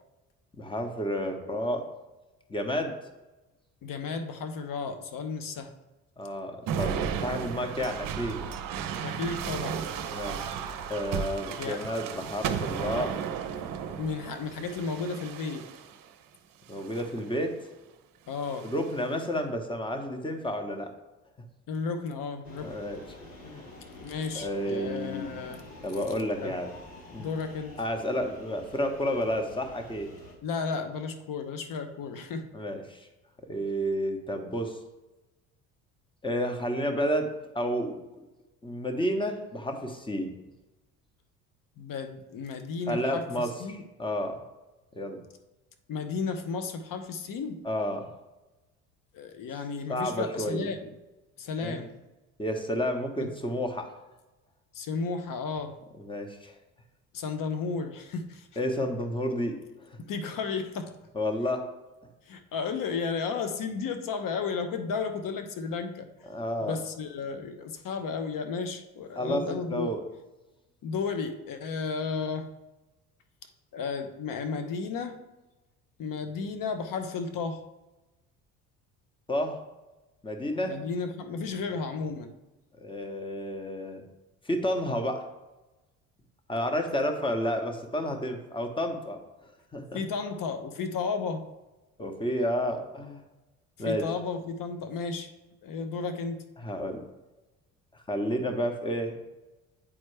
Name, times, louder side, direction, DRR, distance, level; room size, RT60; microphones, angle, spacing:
voice 1, 0.6-1.8 2.5-2.9 6.2-8.4 10.1-10.6 10.9-13.2 16.7-17.6 18.6-20.9 22.6-23.0 23.4-23.6 24.4-25.3 25.8-26.7 27.1-27.3 27.8-30.1 32.5-33.1 33.5-34.8 36.2-38.0 38.6-40.3 42.9-44.4 44.9-45.2 47.6-48.1 49.9-50.7 51.6-51.8 52.4-53.9 56.0-56.6 58.6-60.0 61.1-61.6 66.3-66.8 69.1-70.0 79.3-79.6 80.2-80.8 82.8-84.0 84.4-85.3 86.5-90.0 92.0-93.2 93.8-94.0 96.6-97.0 98.1-99.3, equal, 10° left, 5 dB, 1.1 m, -31 dB
voice 2, 3.8-5.7 9.0-10.0 11.6-11.8 14.0-15.7 18.3-18.7 21.7-22.8 24.0-25.6 26.4-26.6 27.2-27.8 30.4-32.5 41.8-43.8 45.9-47.6 49.1-50.9 51.4-52.0 53.2-53.3 54.7-55.8 57.1-58.5 60.1-60.9 62.3-66.1 66.6-69.9 70.8-72.5 73.7-75.2 76.0-77.6 80.6-82.3 89.9-91.5 93.8-95.3 95.6-96.5, left 5 dB, 45° left, 8 dB, 1.0 m, -33 dB
Pirat-battle, 6.7-16.0 16.7-17.3 18.4-19.0, right 7 dB, 45° right, 0.7 m, -34 dB
sound 1, 22.4-30.3, left 2 dB, 75° left, 1.8 m, -48 dB
8.8 x 4.3 x 3.3 m, 1.1 s
hypercardioid pair, 55°, 45 cm